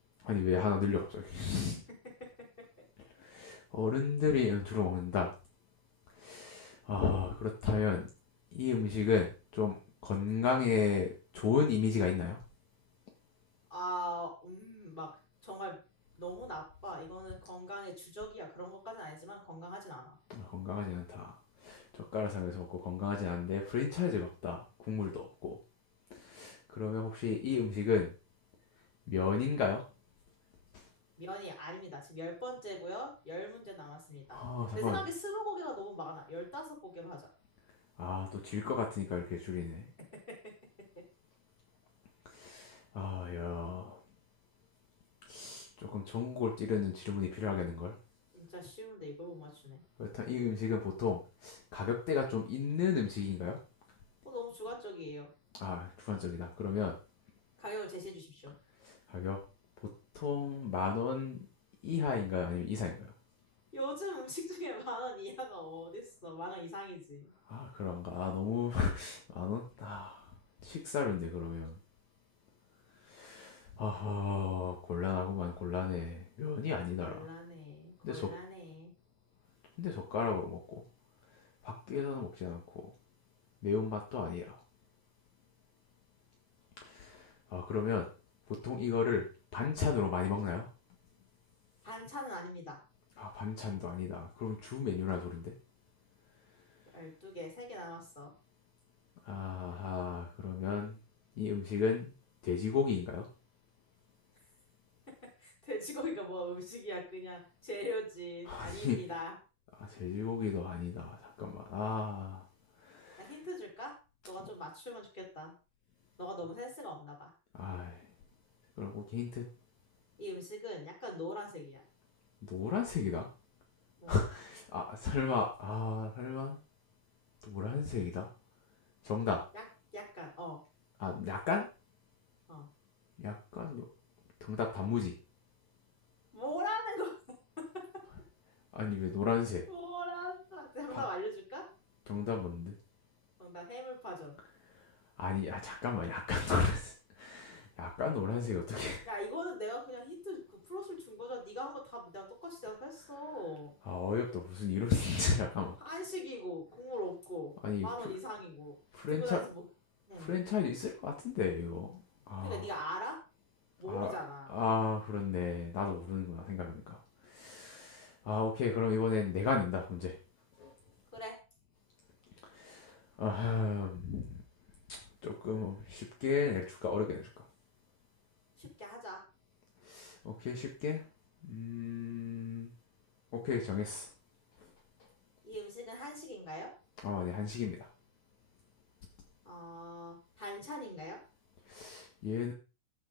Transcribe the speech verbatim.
아니 왜 하나 늘려 갑자기. 어른들이 주로 먹는다. 아, 그렇다면 이 음식은 좀 건강에 좋은 이미지가 있나요? 아, 음, 막 정말 너무 나빠. 이거는 건강의 주적이야. 그런 것까지는 아니지만 건강하진 않아. 아, 건강하지 않다. 젓가락상에서 먹고 건강하지 않은데 프랜차이즈가 없다. 국물도 없고. 그러면 혹시 이 음식은 면인가요? 면이 아닙니다. 지금 열 번째고요. 열 문제 남았습니다. 아, 내 생각에 스무고개가 너무 많아. 열다섯 고개로 하자. 아, 또 질 것 같으니까 이렇게 줄이네. 아, 야. 조금 전국을 찌르는 질문이 필요하겠는걸? 진짜 쉬운데 이걸 못 맞추네. 그렇다면 이 음식은 보통 가격대가 좀 있는 음식인가요? 어, 너무 주관적이에요. 아, 주관적이다. 그러면 가격을 제시해 주십시오. 가격 보통 만 원 이하인가요? 아니면 이상인가요? 요즘 음식 중에 만 원 이하가 어딨어. 만 원 이상이지. 아, 그런가? 아, 너무 만 원? 아, 식사료인데 그러면. 아하, 곤란하구만. 곤란해. 면이 아니더라. 곤란해. 근데 저, 곤란해. 근데 젓가락으로 먹고 밖에서는 먹지 않고 매운맛도 아니라. 아, 그러면 보통 이거를 반찬으로 많이 먹나요? 반찬은 아닙니다. 아, 반찬도 아니다. 그럼 주 메뉴라는 소린데? 열두 개, 세 개 남았어. 아하, 그러면 이 음식은 돼지고기인가요? 돼지고기가 뭐 음식이야. 그냥 재료지. 아닙니다. 아, 돼지고기도 아니다. 잠깐만. 아, 나 힌트 줄까? 너가 좀 맞추면 좋겠다. 너가 너무 센스가 없나 봐. 아, 그럼 꼭 힌트. 이 음식은 약간 노란색이야. 노란색이다? 응. 아, 설마. 아, 설마 노란색이다? 정답. 약, 약간. 어. 아, 약간? 어. 약간 노- 정답 단무지. 뭐라는 거? 아니 왜 노란색? 뭐라는 거? 정답 바, 알려줄까? 정답 뭔데? 정답 해물파전. 아니, 아 잠깐만. 약간 노란색. 약간 노란색 어떻게? 야, 이거는 내가 그냥 힌트 그 플러스를 준 거잖아. 네가 한 거 다 내가 똑같이 대답했어. 아, 어이없다. 무슨 이런 진짜. 잠깐만. 한식이고 국물 없고 아니 만 원 프, 이상이고 프랜차 뭐, 응. 프랜차이즈 있을 것 같은데 이거. 그러니까 아, 네가 알아? 모르잖아. 아, 아, 그렇네. 나도 모르는구나 생각해보니까. 아, 오케이. 그럼 이번엔 내가 낸다 문제. 그래. 아, 조금 쉽게 내줄까 어렵게 내줄까? 쉽게 하자. 오케이, 쉽게. 음, 오케이, 정했어. 이 음식은 한식인가요? 어, 네, 한식입니다. 어, 반찬인가요? 얘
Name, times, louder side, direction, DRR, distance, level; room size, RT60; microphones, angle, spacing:
voice 1, 0.2-1.8 3.2-5.3 6.1-8.1 8.5-12.4 20.3-25.6 26.1-28.1 29.1-29.8 30.7-30.8 34.3-35.0 38.0-39.9 42.3-44.0 45.3-48.0 50.0-53.6 55.6-57.0 58.8-59.4 60.1-61.4 61.8-63.1 67.5-70.3 70.6-71.8 73.0-77.3 78.0-78.3 79.8-80.6 81.6-82.8 83.6-84.6 86.8-88.1 88.5-89.3 89.5-90.7 93.2-95.5 99.2-101.0 101.4-102.1 102.4-103.3 108.5-109.0 109.8-112.4 112.8-113.4 117.5-118.1 118.8-119.5 122.4-123.3 124.1-126.6 127.4-128.3 129.0-129.4 131.0-131.7 133.2-133.9 134.4-135.1 138.7-139.6 140.9-141.0 142.1-142.7 144.7-144.8 145.2-149.1 153.8-155.8 157.6-158.1 158.9-159.4 160.1-162.6 163.9-164.1 164.5-170.2 170.6-170.7 172.5-174.3 174.9-177.3 179.8-181.0 181.4-182.7 183.3-184.1 187.0-187.9 191.7-192.5, left 6 dB, 60° left, 2 dB, 2.9 m, -34 dB
voice 2, 13.7-15.1 15.4-15.8 16.1-20.2 31.2-34.4 34.7-37.3 40.3-40.5 48.3-49.8 54.2-55.3 57.6-58.5 63.7-67.3 77.0-78.9 91.8-92.8 96.9-98.3 105.4-109.3 113.2-113.9 114.3-115.5 116.2-117.3 120.2-121.8 124.0-124.2 129.5-129.6 129.9-130.6 132.5-132.7 136.3-137.1 139.7-141.6 143.4-144.4 149.0-153.8 155.8-157.5 157.8-158.8 159.1-159.6 160.1-160.3 162.4-163.2 163.8-164.5 171.1-171.3 178.6-179.2 185.4-186.7 189.4-191.2, left 1 dB, 15° left, 1 dB, 5.0 m, -41 dB
14.5 x 11.0 x 3.9 m, 0.34 s
omnidirectional pair, 3.8 m